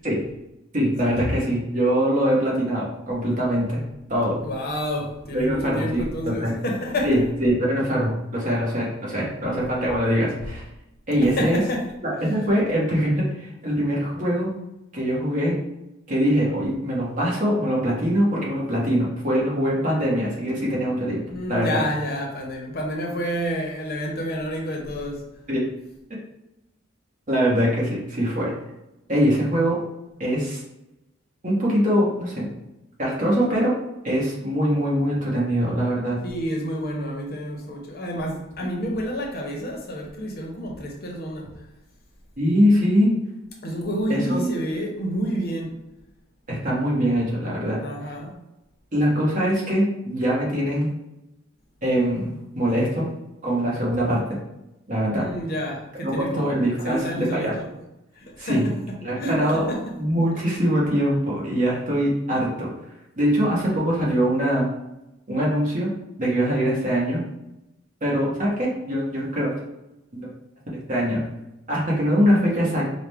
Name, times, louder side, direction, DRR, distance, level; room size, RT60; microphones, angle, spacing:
voice 1, 0.7-3.8 4.1-4.4 5.3-6.5 7.0-10.6 11.1-11.6 12.0-13.2 13.6-14.5 14.9-15.6 16.1-21.8 25.5-25.6 27.3-28.5 29.1-29.8 30.2-30.6 31.4-32.4 33.0-33.7 34.0-36.2 42.4-43.2 44.1-44.4 46.5-47.8 48.9-50.9 51.8-53.1 53.4-54.2 54.9-55.3 56.0-57.5 58.4-58.7 59.0-59.7 60.0-62.7 63.2-64.7 65.3-65.9 66.2-67.2 68.0-69.6 70.1-70.3 70.7-71.2 71.7-72.9, equal, 40° right, -5 dB, 1.1 m, -23 dB
voice 2, 4.4-7.2 11.2-11.9 21.3-25.3 36.2-41.6 43.6-45.7 47.8-48.3 55.1-56.6 56.8-57.7 58.2-59.9, equal, 50° left, 0 dB, 0.7 m, -29 dB
4.6 x 2.2 x 3.4 m, 0.92 s
head